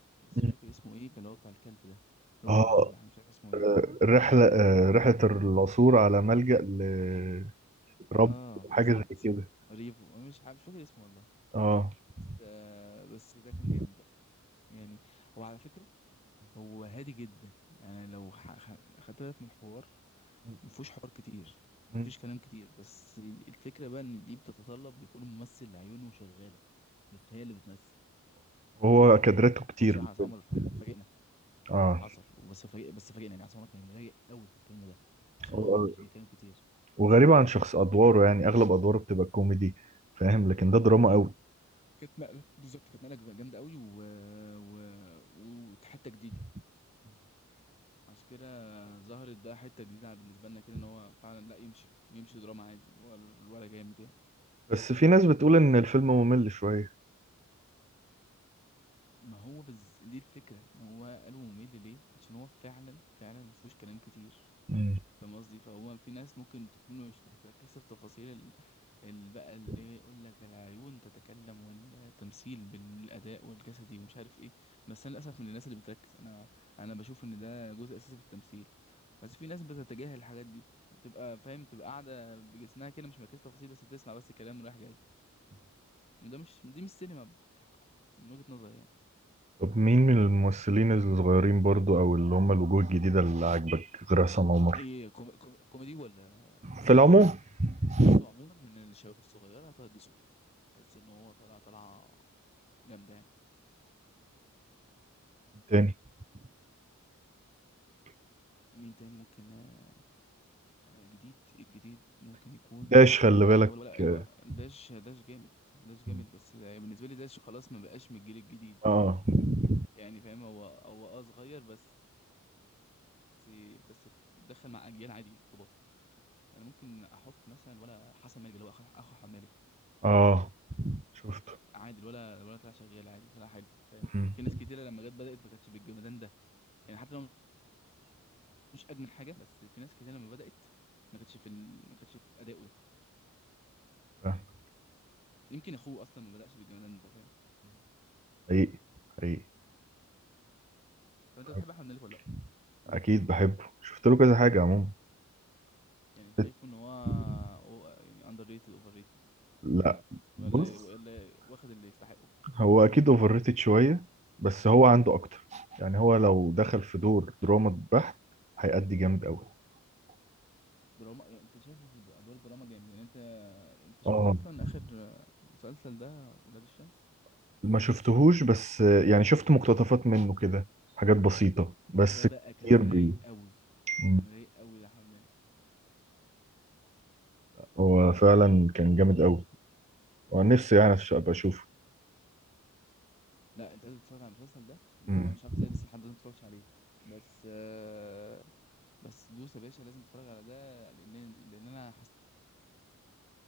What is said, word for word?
مش مم. فاكر اسمه ايه، كان اللي هو بتاع الكلب ده، اللي هو اه. الأخضر، مش فاكر اسمه ايه. آه، رحلة آه، رحلة العثور على ملجأ لرب، اه حاجة صح زي صح. كده. ريفو، مش عارف، مش فاكر اسمه والله. اه. بس آه بس ده كان جامد بقى يعني. هو على فكرة هو هادي جدا، يعني لو ح- خ- خدت بالك من الحوار، مفهوش حوار كتير، مم. مفيش كلام كتير، بس الفكرة بقى ان دي بتتطلب يكون ممثل عيونه شغالة، مش هي اللي بتمثل. هو كادراته كتير وبصراحة عصام بالذات. عمر فا- فاجئنا. اه. حصل. بس فاجئ بس فاجئنا يعني، عصام عمر كان رايق قوي في الفيلم ده، شغال هو- مش بيتكلم كتير. وغريب عن شخص ادواره، يعني اغلب ادواره بتبقى كوميدي، فاهم، لكن ده دراما قوي. كانت نقلة بالظبط، كانت نقلة جامدة قوي و... و... وحتة جديدة. عشان كده ظهرت بقى حتة جديدة بالنسبة لنا كده، ان هو فعلا لا يمشي، يمشي دراما عادي، ولا ولا جامد يعني. بس في ناس بتقول ان الفيلم ممل شوية. ما هو بز... دي الفكرة، ان هو قالوا ممل ليه، عشان هو فعلا فعلا مفهوش كلام كتير. مم. فاهم قصدي؟ فهو في ناس ممكن تكون مش بتركز في تفاصيل ال... ال- بقى اللي يقول لك العيون تتكلم، والتمثيل بالاداء والجسدي ومش عارف ايه. بس انا للاسف من الناس اللي بتركز، انا انا بشوف ان ده جزء اساسي في التمثيل. بس في ناس بتتجاهل الحاجات دي، بتبقى فاهم، تبقى قاعده بجسمها كده مش مركزه تفاصيل، بس بتسمع بس كلام رايح جاي. وده مش دي مش سينما، من وجهة نظري يعني. طب مين من الممثلين الصغيرين برضو او اللي هم الوجوه الجديدة اللي عاجبك غير عصام عمر؟ ايه كوم... كوم... كوميدي ولا؟ في العموم. بصوا عموما من الشباب الصغيره طه الدسوقي، تحس ان هو طالع طالعه جامده يعني. تاني. مين تاني ممكن آه، جديد؟ الجديد ممكن يكون داش خلي آه، بالك. ولا ولا ايوه، داش داش جامد. داش جامد، بس بالنسبه لي داش خلاص ما بقاش من الجيل الجديد. اه. يعني فاهم، هو هو اه صغير بس، بس دخل مع اجيال عادي كبار. يعني ممكن احط مثلا ولا حسن مالك، اللي هو اخو اخو احمد مالك. اه شفته. عادي، الولا الولا طلع شغال عادي، طلع حلو فاهم. مم. في ناس كتيره لما جت بدات ما كانتش بالجمدان ده، يعني حتى لو مش اجمل حاجه، بس في ناس كتير لما بدات ما كانتش في ال... ما كانتش في اداؤه ده. فاهم. يمكن اخوه اصلا ما بداش بالجمدان ده فاهم. حقيقي. حقيقي. طب انت بتحب احمد مالك ولا لا؟ اكيد بحبه، شفت له كذا حاجة عموما. يعني شايفه ان هو هو يعني اندر ريتد، اوفر ريتد، لا. ولا بص، ولا واخد اللي يستحقه؟ هو اكيد اوفر ريتد شويه، بس هو عنده اكتر. يعني هو لو دخل في دور دراما بحت هيأدي جامد قوي. دراما يعني، انت شايفه في ادوار دراما جامد يعني؟ انت انت شفت اه. اصلا اخر مسلسل ده ولاد الشمس؟ ما شفتهوش، بس يعني شفت مقتطفات منه كده، حاجات بسيطه بس. ده بقى كتير كان رايق بي قوي، مم. كان رايق قوي ده احمد مالك. هو فعلا كان جامد قوي، ونفسي يعني أش- ابقى اشوفه. لا انت لازم تتفرج على المسلسل ده، انا مم. مش عارف ازاي لسه لحد دلوقتي ما اتفرجتش عليه. بس آه، بس دوس يا باشا، لازم تتفرج على ده، لان لان انا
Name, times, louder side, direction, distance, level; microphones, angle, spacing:
voice 1, 0.2-2.0 2.4-3.7 8.1-9.3 9.7-11.3 12.4-13.9 14.7-15.9 16.5-21.6 22.0-26.6 27.3-27.8 29.8-31.1 32.0-35.0 35.4-36.6 42.0-46.4 48.1-54.1 59.2-64.5 65.2-80.6 80.9-85.0 86.2-87.7 88.2-88.9 94.7-96.6 98.0-100.1 100.7-102.1 102.8-103.3 108.7-109.9 110.9-112.9 113.6-119.3 120.0-121.8 123.5-126.0 126.5-129.5 131.7-134.1 134.3-136.3 136.9-137.3 138.7-140.5 141.1-142.7 145.5-147.3 151.4-152.2 156.2-159.0 159.7-160.0 160.4-162.3 171.0-176.9 182.1-183.6 184.1-185.3 193.6-196.6 197.0-198.5 199.0-202.1, left 1 dB, 30° left, 7.4 m, -49 dB
voice 2, 2.5-2.9 3.5-7.5 8.1-8.3 8.7-9.4 11.5-11.9 13.6-13.8 20.5-20.6 21.9-22.1 28.8-30.3 30.5-30.7 31.7-32.0 35.5-35.9 37.0-39.7 40.2-41.3 54.7-56.9 64.7-65.0 89.6-94.8 96.6-98.2 105.7-105.9 112.9-113.7 114.0-114.2 118.8-119.9 130.0-130.5 130.8-131.6 134.1-134.3 144.2-144.4 148.5-148.7 149.2-149.4 152.9-154.9 156.4-156.5 157.1-157.2 159.6-160.0 160.4-160.7 162.6-164.1 164.4-168.1 168.6-169.4 174.1-174.4 177.6-180.6 181.0-182.3 182.7-183.1 183.9-184.3 187.8-189.4 190.3-191.6 195.1-195.7, right 2 dB, 30° right, 1.0 m, -23 dB
head